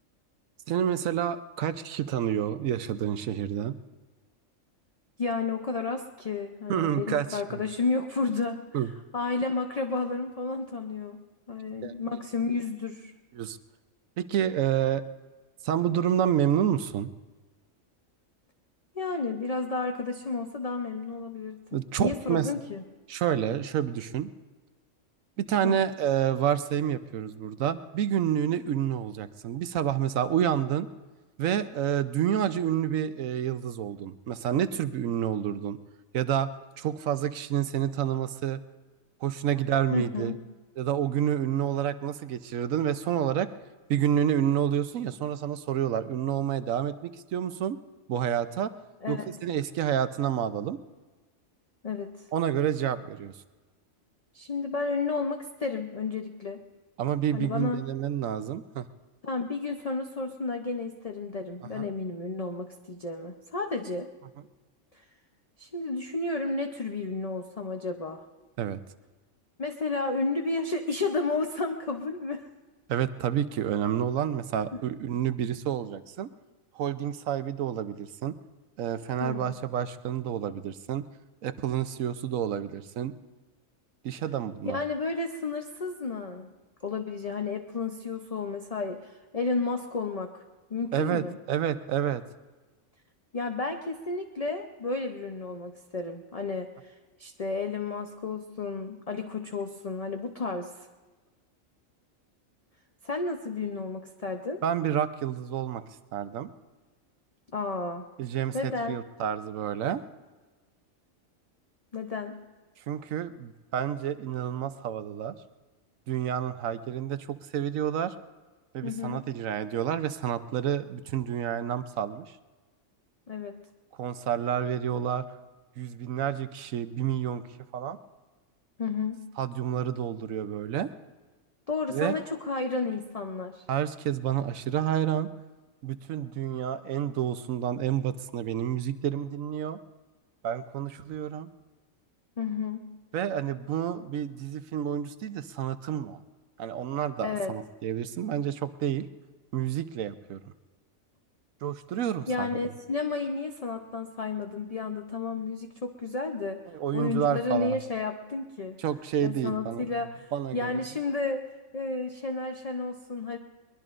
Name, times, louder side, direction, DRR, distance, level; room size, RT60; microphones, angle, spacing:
voice 1, 0.7-3.8 6.7-7.6 8.7-8.9 11.8-11.9 13.3-13.6 14.2-15.0 15.6-17.1 21.7-22.5 23.1-24.3 25.4-30.9 31.4-35.8 36.1-36.5 36.8-38.6 39.2-40.4 40.8-43.5 43.9-47.8 48.1-48.7 49.1-50.8 52.3-53.3 57.0-58.9 61.7-61.9 68.6-68.8 72.9-76.3 76.7-78.4 78.8-81.0 81.4-83.1 84.0-84.8 90.9-92.2 104.6-105.8 106.1-106.5 108.2-110.0 112.9-115.4 116.1-118.1 118.7-122.4 124.0-125.2 125.8-127.4 127.7-128.0 129.4-130.9 131.9-132.2 133.7-135.3 135.8-139.8 140.4-141.5 143.1-146.2 146.6-149.1 149.5-150.4 151.6-152.5 156.7-157.8 158.8-159.9 160.3-160.8, right 10 dB, 80° right, 12 dB, 1.1 m, -29 dB
voice 2, 5.2-8.6 9.1-11.2 11.5-13.1 18.9-22.8 25.6-25.8 39.9-40.4 49.0-49.4 51.8-52.3 54.3-56.6 57.3-57.8 59.2-64.1 64.9-65.0 65.6-68.2 69.6-72.5 79.2-79.5 84.6-86.5 86.8-90.4 90.7-91.4 93.3-100.9 103.0-104.6 107.5-108.0 108.5-109.0 111.9-112.4 118.8-119.2 123.3-123.6 128.8-129.2 131.7-133.7 142.4-142.9 147.2-147.5 152.3-156.6 156.9-158.8 159.2-163.4, left 3 dB, 35° left, 4 dB, 0.7 m, -32 dB
23.0 x 21.0 x 2.5 m, 1.3 s
omnidirectional pair, 1.4 m